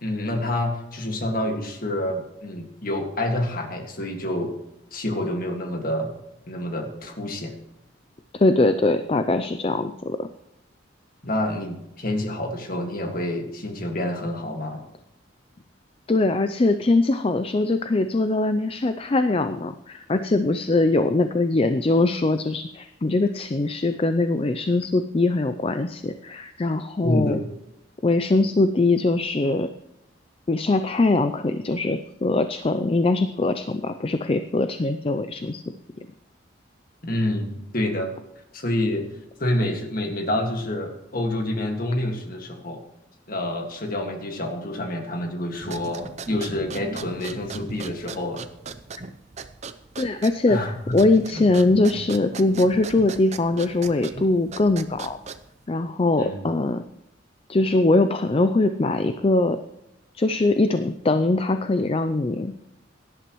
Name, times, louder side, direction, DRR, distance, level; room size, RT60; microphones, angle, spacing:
voice 1, 0.0-4.5 4.9-6.1 6.5-7.6 11.2-14.8 27.0-27.4 37.0-38.1 38.5-39.1 39.4-42.8 43.3-48.5 50.5-50.8 51.4-51.5 56.2-56.4, left 1 dB, 45° left, 4 dB, 1.9 m, -27 dB
voice 2, 8.3-10.3 16.1-27.4 28.0-29.7 30.5-35.6 50.0-55.2 55.7-56.8 57.5-59.6 60.1-62.5, left 2 dB, 30° left, 9 dB, 0.4 m, -22 dB
sound 1, 45.6-55.6, right 4 dB, 35° right, 0.6 m, -38 dB
17.0 x 11.0 x 3.1 m, 0.87 s
head